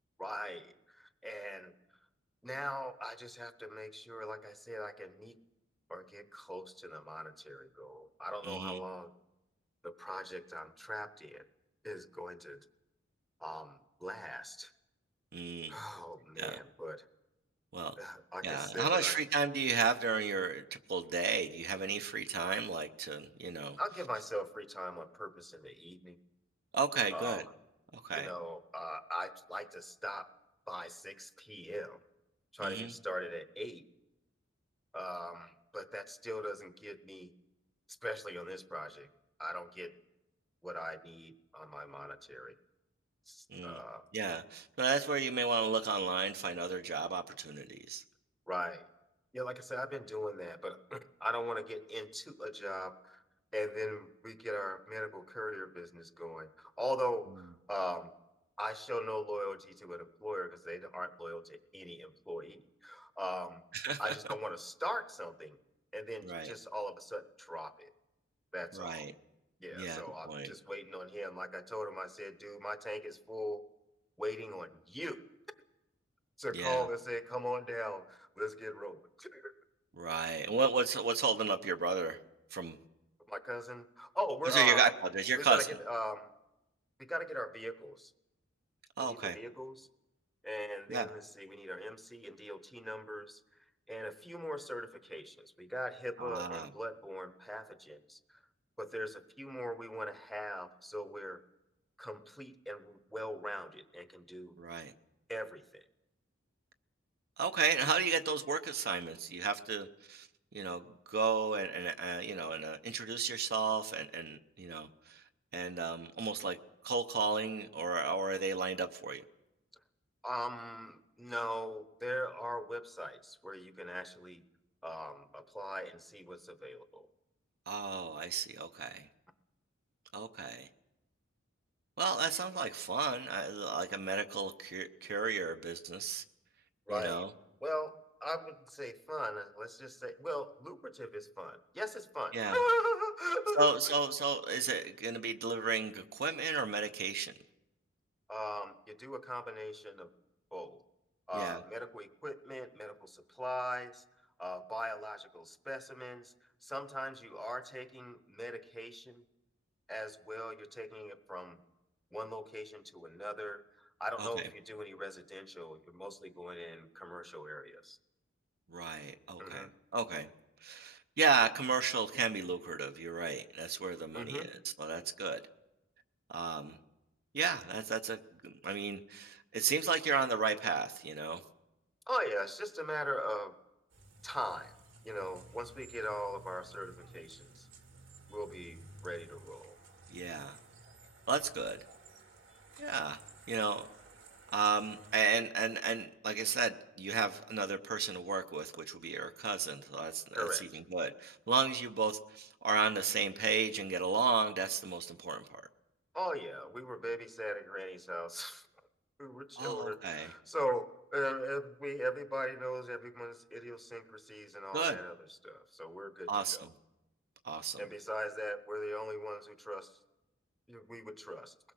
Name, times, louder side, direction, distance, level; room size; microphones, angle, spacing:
voice 1, 0.2-1.7 2.4-5.4 5.9-9.1 9.8-11.5 11.8-12.6 13.4-14.7 15.7-17.1 18.0-19.2 23.8-26.2 27.1-27.4 28.1-30.3 30.7-32.0 32.5-33.8 34.9-37.3 38.0-39.1 39.4-39.9 40.6-42.5 43.3-44.1 48.5-48.9 49.3-53.2 53.5-58.1 58.6-63.6 64.0-65.6 65.9-67.9 68.5-69.1 69.6-73.6 74.2-75.2 76.4-79.5 83.3-84.9 85.4-86.3 87.0-88.1 89.0-89.9 90.4-93.4 93.9-98.2 98.8-101.4 102.0-104.6 105.3-105.8 120.2-124.4 124.8-127.1 136.9-137.2 137.6-143.7 148.3-150.1 150.5-150.8 151.3-154.0 154.4-156.3 156.6-159.2 159.9-161.6 162.1-168.0 169.4-169.7 174.1-174.5 182.1-183.5 184.2-184.7 185.0-187.7 188.3-189.8 200.3-200.6 206.1-208.6 209.2-215.1 215.4-216.7 217.8-219.9 220.7-221.5, equal, ahead, 0.9 m, -40 dB
voice 2, 8.4-8.8 15.3-15.7 16.4-16.6 17.7-17.9 18.4-23.8 26.7-27.4 27.9-28.3 32.6-32.9 43.5-43.8 44.1-48.0 63.7-64.1 66.2-66.5 68.7-69.1 69.7-70.5 76.5-76.8 80.0-82.2 82.5-82.8 84.5-85.7 89.0-89.4 90.9-91.1 96.2-96.7 104.6-104.9 107.4-110.3 110.5-115.2 115.5-116.6 116.8-119.2 127.7-129.1 130.1-130.7 132.0-136.2 136.9-137.3 142.3-142.6 143.5-147.3 151.3-151.6 164.2-164.3 168.7-170.3 170.6-175.4 176.3-176.8 177.3-181.4 190.1-190.6 191.3-191.8 192.8-193.2 193.5-193.8 194.5-200.5 200.7-205.6 209.6-210.3 214.7-215.0 216.3-216.7 217.4-217.8, right 5 dB, 50° right, 0.8 m, -33 dB
sound 1, 183.9-195.2, right 3 dB, 75° right, 2.2 m, -56 dB
22.0 x 20.0 x 6.4 m
head